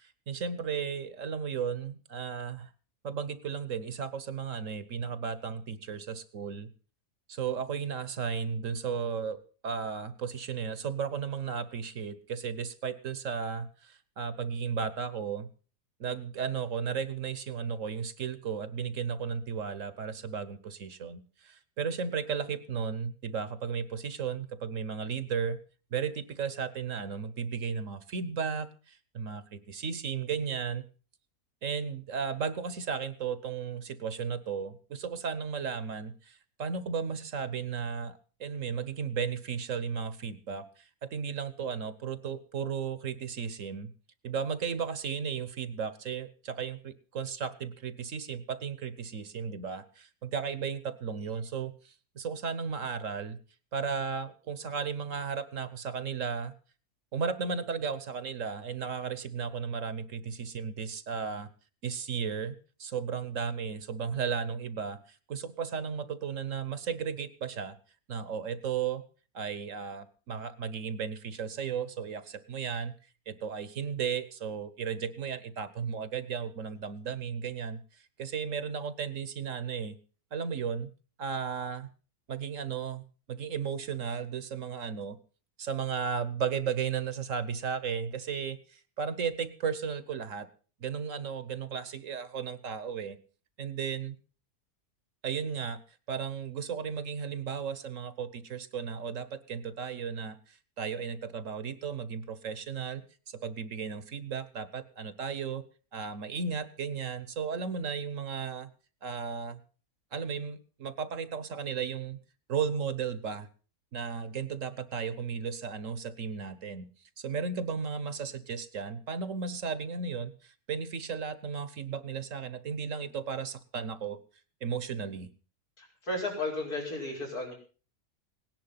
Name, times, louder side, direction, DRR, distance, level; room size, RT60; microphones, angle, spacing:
voice 1, 0.3-2.7 3.0-6.7 7.3-15.5 16.0-25.6 25.9-30.8 31.6-43.9 44.2-53.4 53.7-56.5 57.1-61.5 61.8-62.5 62.8-65.0 65.3-67.8 68.1-69.0 69.3-72.9 73.3-77.8 78.2-80.0 80.3-80.9 81.2-81.9 82.3-83.0 83.3-85.2 85.6-90.5 90.8-93.2 93.6-94.2 95.2-95.8 96.1-105.6 105.9-108.7 109.0-109.6 110.1-112.2 112.5-113.5 113.9-116.9 117.2-124.2 124.6-125.3, right 6 dB, 60° right, 14 dB, 1.3 m, -35 dB
voice 2, 125.8-127.5, left 2 dB, 80° left, -1 dB, 5.8 m, -34 dB
18.0 x 10.5 x 5.7 m, 0.38 s
omnidirectional pair, 1.6 m